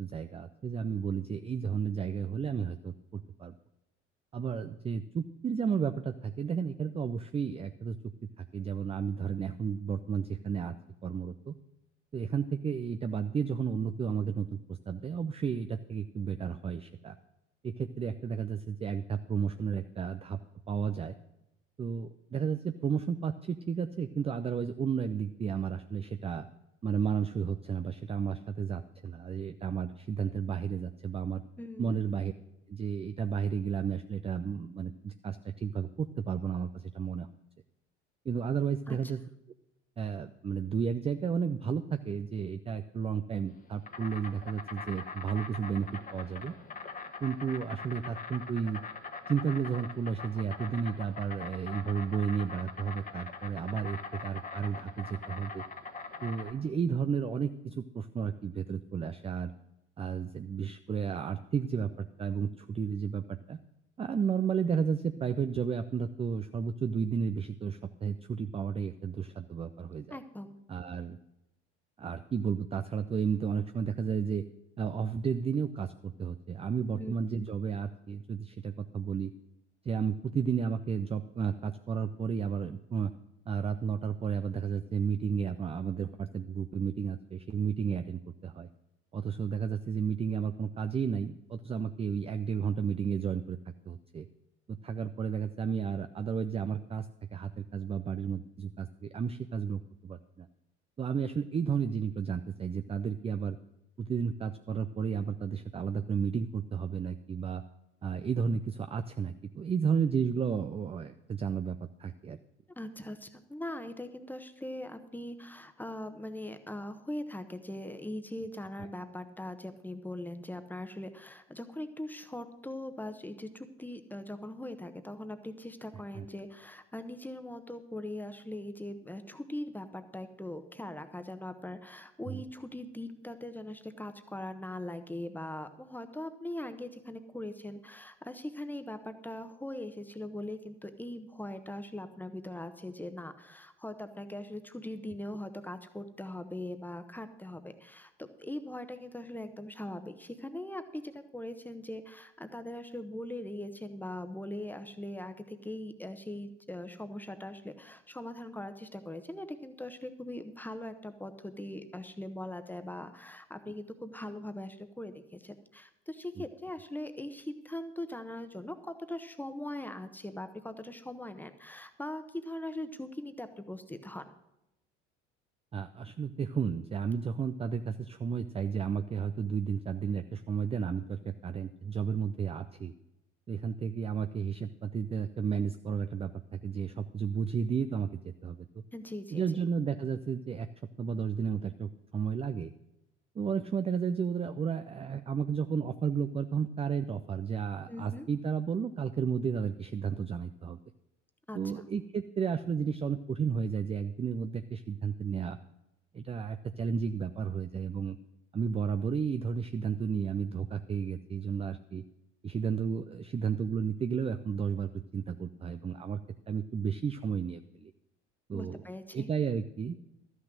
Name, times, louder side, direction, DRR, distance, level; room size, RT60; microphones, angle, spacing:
voice 1, 0.0-3.5 4.3-8.0 8.4-10.7 11.0-11.5 12.1-17.2 17.6-20.4 20.7-21.1 21.8-26.5 26.8-31.4 31.8-32.3 32.7-37.3 38.3-39.2 40.0-46.5 47.2-48.8 49.3-55.6 56.2-59.5 60.0-63.6 64.0-70.2 70.7-71.2 72.0-74.4 74.8-79.3 79.8-83.1 83.5-88.7 89.1-93.6 93.9-94.3 94.7-100.5 101.0-103.6 104.0-107.6 108.0-112.4 126.1-126.3 132.3-132.4 166.4-166.5 175.7-182.9 183.5-188.8 189.3-190.7 191.0-192.7 193.4-200.8 201.5-205.6 206.1-208.2 208.5-212.0 212.4-216.2 216.5-217.9 218.5-218.8 219.1-220.0, right 6 dB, 20° right, 11 dB, 0.5 m, -33 dB
voice 2, 31.6-32.1 38.9-39.0 70.1-70.6 76.9-77.1 112.7-174.3 188.9-189.4 197.9-198.3 201.5-201.7 218.5-219.3, left 1 dB, 5° left, 9 dB, 1.1 m, -41 dB
Insect, 43.5-56.5, left 4 dB, 25° left, 1.3 m, -43 dB
13.0 x 6.3 x 7.6 m, 0.86 s
figure-of-eight pair, 60°, 34 cm